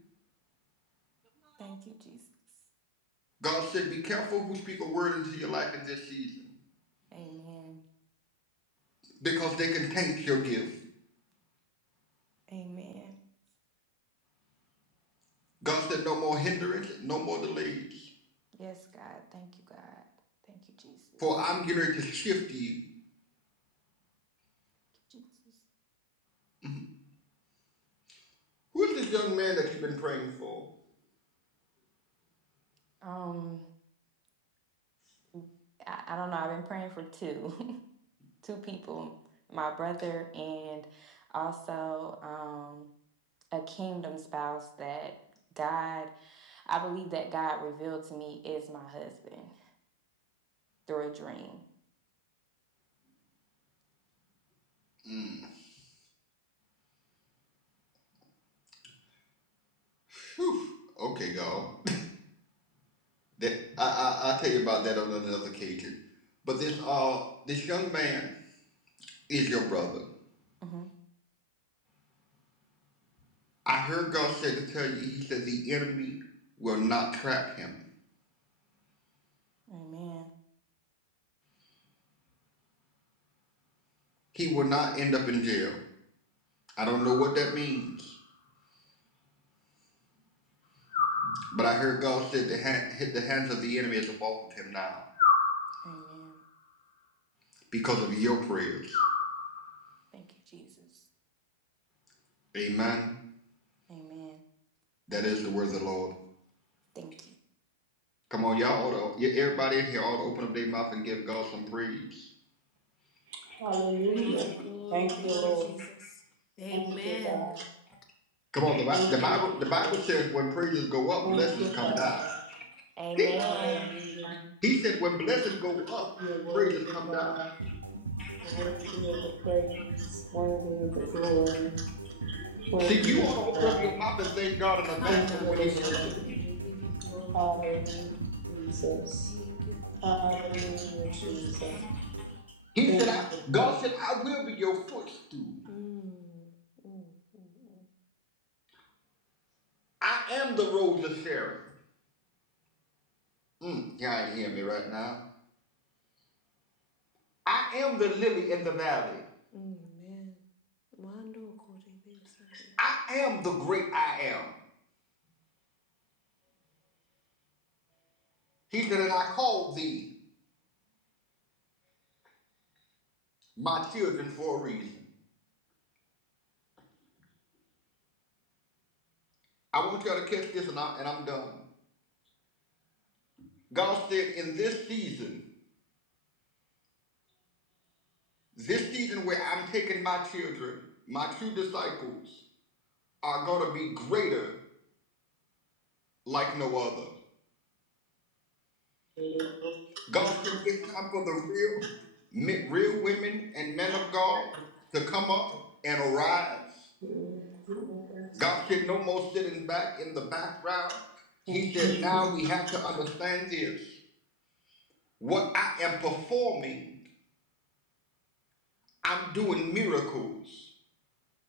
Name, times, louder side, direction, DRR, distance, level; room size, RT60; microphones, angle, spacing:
voice 1, 1.6-2.2 7.1-7.8 12.5-13.2 18.6-20.0 20.5-21.2 33.0-33.7 35.3-35.5 35.8-37.8 38.4-39.1 39.5-42.9 43.5-45.1 45.6-49.5 50.9-51.6 70.6-70.9 79.7-80.3 95.8-96.4 100.1-100.9 103.9-104.4 106.9-107.3 123.0-123.9, right 6 dB, 25° right, 5 dB, 0.5 m, -39 dB
voice 2, 3.4-6.3 9.2-10.8 15.6-18.1 21.2-22.8 26.6-26.8 28.7-30.6 55.0-55.7 60.1-60.7 61.0-62.0 63.4-65.9 66.4-68.3 69.3-70.0 73.7-76.1 76.6-77.7 84.3-85.8 86.8-88.1 91.2-95.0 97.7-99.0 102.5-103.1 105.1-106.1 108.3-112.3 113.5-113.6 114.2-114.3 118.5-122.2 123.2-124.0 124.6-126.1 126.5-127.4 128.2-128.3 132.8-136.4 137.6-137.7 141.1-141.3 141.6-141.9 142.7-145.6 150.0-151.6 153.6-155.2 157.4-159.2 162.5-164.5 168.7-170.1 173.6-174.9 179.7-181.6 183.7-185.4 188.6-190.8 191.1-192.4 193.2-194.5 196.3-197.1 200.1-201.8 202.3-204.5 204.9-206.9 207.7-207.9 208.4-211.0 211.5-214.0 215.2-216.9 219.0-220.7, left 2 dB, 5° left, -2 dB, 1.2 m, -30 dB
sound 1, 87.0-87.8 90.9-91.9 95.2-96.2 98.9-99.9, left 5 dB, 65° left, 0.7 m, -29 dB
voice 3, 113.3-114.4 114.9-115.7 116.7-117.6 118.9-119.3 119.8-120.0 121.2-122.4 123.4-124.4 125.4-125.5 126.2-127.5 128.4-131.8 132.1-133.9 134.2-134.3 135.1-136.1 137.3-138.1 138.5-139.3 140.0-141.8 142.9-143.1 143.5-143.7 199.2-199.7 200.2-200.6 203.9-204.1 207.0-208.4 211.5-212.0 212.7-212.8, right 4 dB, 50° right, 2 dB, 0.9 m, -32 dB
voice 4, 114.1-115.8 116.6-117.5 134.9-135.6 136.0-137.8 139.3-139.8 141.2-141.6 145.7-146.5 146.8-147.8 159.5-160.4 161.0-162.5, left 4 dB, 25° left, 5 dB, 0.6 m, -43 dB
sound 2, 127.6-142.9, right 3 dB, 85° right, 0.4 m, -37 dB
5.8 x 2.5 x 2.8 m, 0.68 s
figure-of-eight pair, 100°, 0 cm